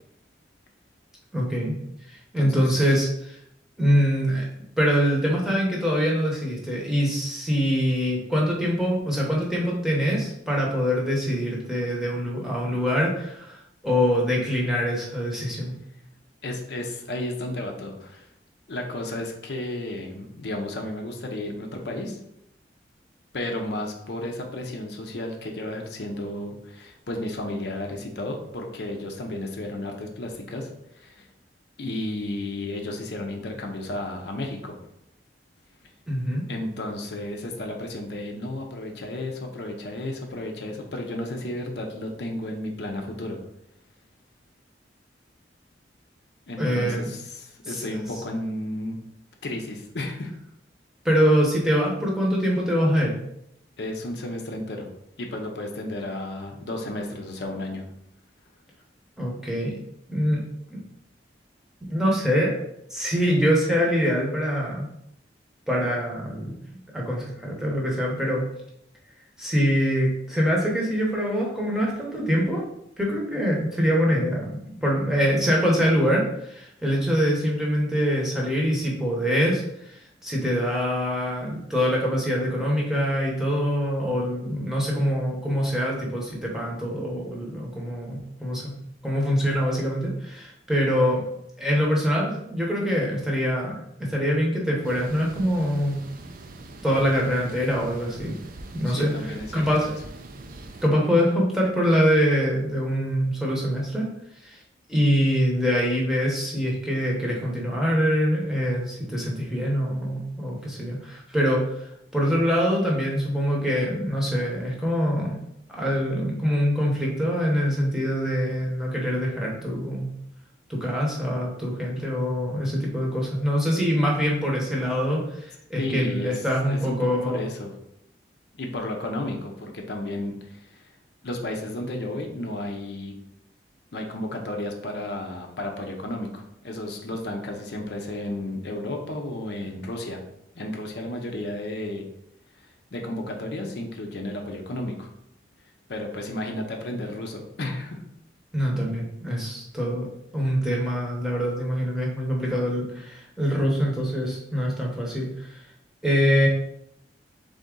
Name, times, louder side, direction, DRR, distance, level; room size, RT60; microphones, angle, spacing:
voice 1, 1.3-1.7 2.1-3.4 3.8-4.4 4.8-15.8 36.1-36.4 46.6-47.1 47.6-47.9 51.0-53.2 59.2-59.7 60.1-60.4 60.7-60.8 61.8-62.6 62.9-64.9 65.7-66.5 66.9-68.4 69.4-72.6 73.0-88.7 89.0-91.2 91.6-96.0 96.8-98.4 98.7-99.9 100.8-104.1 104.4-104.6 104.9-115.4 115.7-120.1 120.7-127.5 148.5-155.6 156.0-156.5, equal, ahead, -3 dB, 0.9 m, -24 dB
voice 2, 2.4-2.8 16.4-18.3 18.7-22.2 23.3-30.7 30.9-31.3 31.8-34.8 36.5-43.4 46.5-49.0 49.4-50.3 53.8-54.9 55.2-57.8 98.9-99.9 125.8-126.3 126.7-127.7 128.6-130.9 131.2-133.1 133.9-140.2 140.6-142.1 142.6-145.1 145.9-148.0, left 1 dB, 65° left, 2 dB, 0.7 m, -33 dB
sound 1, 94.8-100.9, right 2 dB, 50° right, 0.4 m, -42 dB
3.9 x 3.5 x 3.7 m, 0.78 s
head